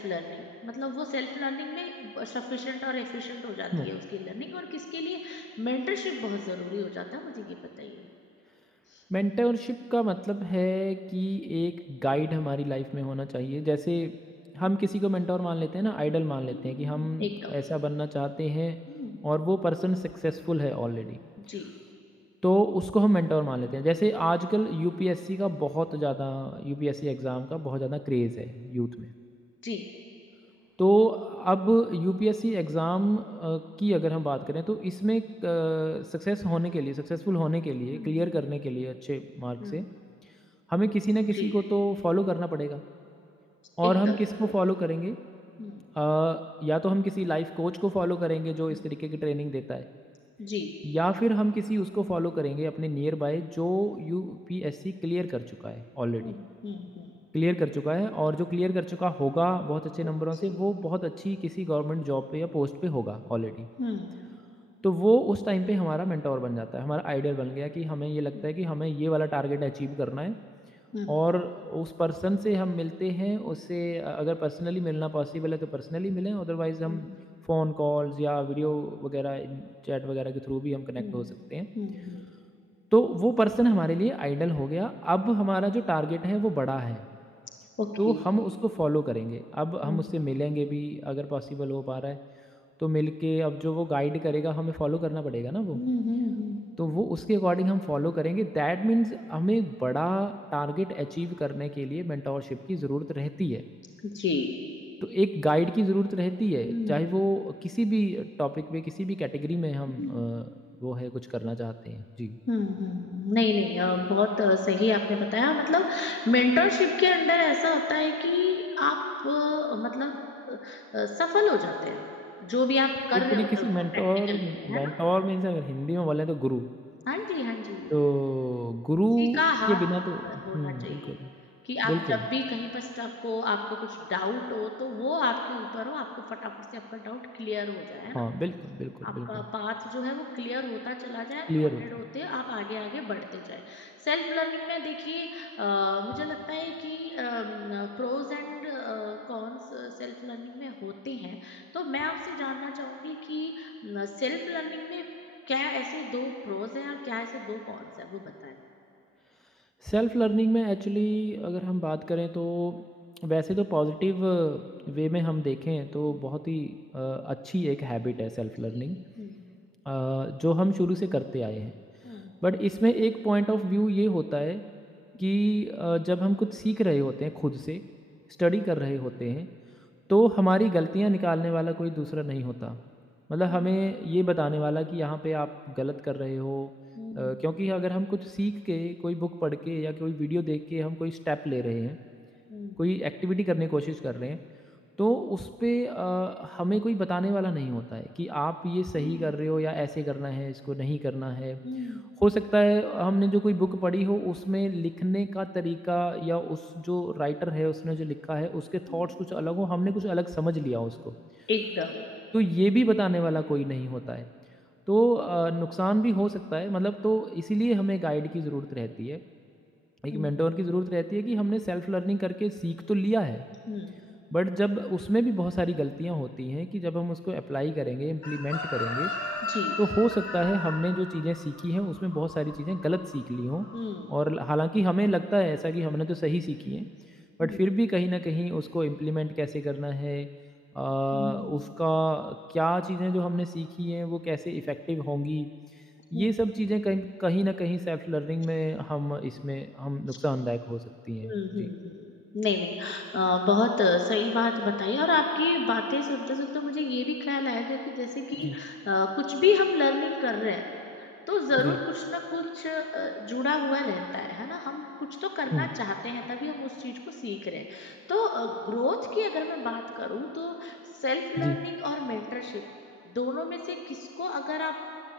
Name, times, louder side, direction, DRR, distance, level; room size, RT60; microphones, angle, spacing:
voice 1, 0.0-8.0 8.9-9.0 16.5-17.5 18.9-19.1 21.5-21.7 29.6-29.8 37.9-38.2 39.6-39.8 41.3-41.5 43.8-44.2 45.6-45.8 48.7-48.8 50.4-50.7 52.0-52.1 56.2-56.4 56.6-57.1 60.0-60.1 60.4-60.6 63.8-64.1 68.3-68.4 70.9-71.1 76.8-77.0 81.0-81.3 81.7-82.3 87.8-88.2 89.8-90.0 95.7-96.6 104.1-104.6 106.6-107.0 110.0-110.1 112.5-119.0 119.2-120.1 120.5-122.0 122.4-123.7 123.9-124.9 127.1-127.9 129.2-129.8 130.2-131.1 131.6-136.1 136.4-138.2 139.0-155.0 155.5-158.5 168.7-168.8 169.2-169.4 172.0-172.3 187.0-187.3 192.5-192.8 199.0-199.3 201.6-202.0 208.9-209.0 211.5-212.0 220.1-220.3 223.7-223.9 229.5-229.8 233.7-234.1 237.4-237.6 241.1-241.5 246.1-246.3 250.1-250.2 251.2-252.1 252.3-260.7 261.0-272.6 273.1-274.8, left 4 dB, 40° left, 5 dB, 1.0 m, -30 dB
voice 2, 9.1-14.2 14.5-18.9 19.2-21.2 21.5-21.7 22.4-29.1 30.8-39.9 40.2-40.3 40.7-42.8 43.8-45.2 45.9-49.9 50.8-56.4 57.3-63.7 64.8-70.4 71.1-77.1 77.5-81.7 82.9-87.0 88.0-92.2 92.8-95.8 96.8-103.6 105.0-110.5 110.8-112.4 123.1-126.7 127.9-131.3 131.8-132.2 138.1-139.4 141.5-141.8 159.8-162.8 163.2-169.0 169.9-171.7 172.1-174.6 175.2-177.8 178.4-179.5 180.1-182.8 183.3-186.7 187.2-192.0 192.8-194.4 195.0-211.1 211.4-211.5 212.3-214.3 214.9-219.2 220.0-223.5 224.3-229.1 229.8-233.7 234.1-240.3 240.7-245.8 246.1-251.7 258.4-258.6 261.6-261.8 265.5-265.7 271.4-271.6, equal, ahead, 7 dB, 0.3 m, -28 dB
Chicken rooster, 228.2-233.2 233.5-233.8, left 3 dB, 70° left, 3.0 m, -34 dB
13.5 x 11.0 x 8.8 m, 2.9 s
cardioid pair, 90°, 30 cm